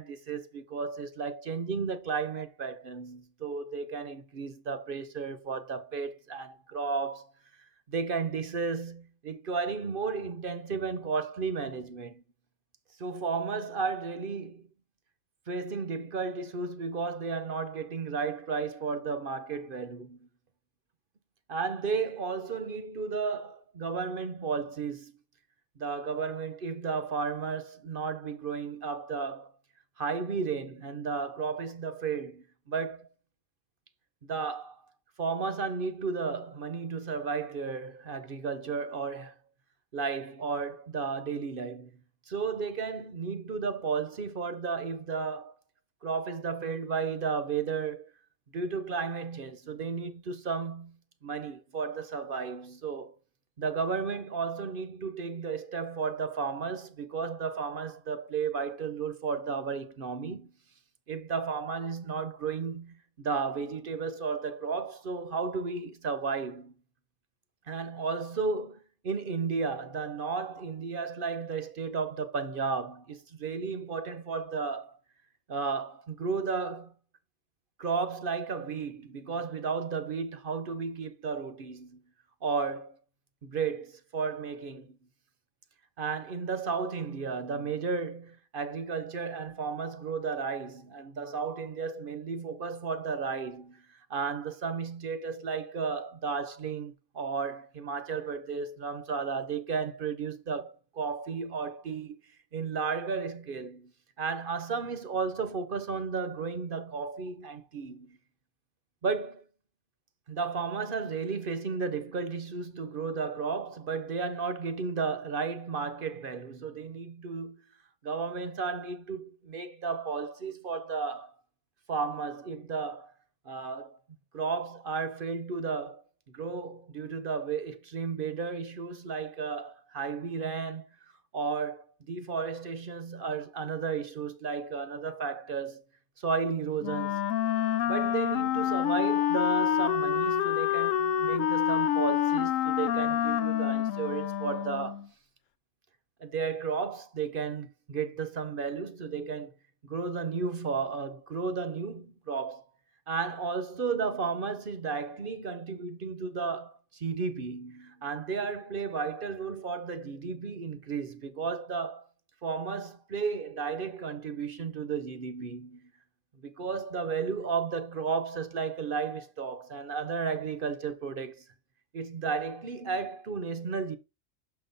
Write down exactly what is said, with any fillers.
disease because it's like changing the climate patterns, so they can increase the pressure for the pets and crops. They can disease requiring more intensive and costly management. So farmers are really facing difficult issues because they are not getting right price for the market value, and they also need to the government policies. The government, if the farmers not be growing up the heavy rain and the crop is the failed, but the farmers are need to the money to survive their agriculture or life or the daily life, so they can need to the policy for the if the crop is the failed by the weather due to climate change, so they need to some money for the survive. So the government also need to take the step for the farmers because the farmers the play vital role for the our economy. If the farmer is not growing the vegetables or the crops, so how do we survive? And also in India, the north India is like the state of the Punjab, it's really important for the uh, grow the crops like a wheat, because without the wheat how do we keep the rotis or breads for making? And in the South India, the major agriculture and farmers grow the rice, and the South India is mainly focus for the rice. And the some states like uh, Darjeeling or Himachal Pradesh, Ramsala, they can produce the coffee or tea in larger scale. And Assam is also focused on the growing the coffee and tea, but the farmers are really facing the difficult issues to grow the crops, but they are not getting the right market value, so they need to governments are need to make the policies for the farmers. If the uh, crops are failed to the grow due to the wa- extreme weather issues like uh, heavy rain or deforestations are another issues like another factors, soil erosions, but they need to survive the some money, so they can make the some policies, so they can give you the insurance for the their crops. They can get the some values, so they can grow the new for uh, grow the new crops. And also the farmers is directly contributing to the G D P, and they are play vital role for the G D P increase because the farmers play direct contribution to the G D P, because the value of the crops is like livestock and other agriculture products, it's directly add to national G D P.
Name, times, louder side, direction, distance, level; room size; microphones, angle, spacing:
voice 1, 0.0-7.3 7.9-12.2 13.0-14.7 15.5-20.3 21.5-25.1 25.8-29.5 30.0-33.1 34.2-34.8 35.2-39.3 39.9-42.0 42.3-45.5 46.0-48.1 48.5-53.1 53.6-60.5 61.1-66.7 67.7-75.0 75.5-76.9 77.8-82.0 82.4-83.0 83.4-85.0 86.0-102.2 102.5-103.9 104.2-108.2 109.0-109.4 110.3-117.6 118.0-121.4 121.9-123.1 123.4-124.0 124.3-126.0 126.3-130.9 131.3-135.8 136.2-137.2 137.9-145.1 146.2-149.5 149.8-152.6 153.1-162.0 162.4-165.9 166.4-171.4 171.9-174.0, right 5 dB, 50° right, 0.9 m, -33 dB
Wind instrument woodwind instrument, 136.8-145.1, left 10 dB, 85° left, 1.0 m, -27 dB
6.2 x 5.8 x 3.9 m
omnidirectional pair, 1.3 m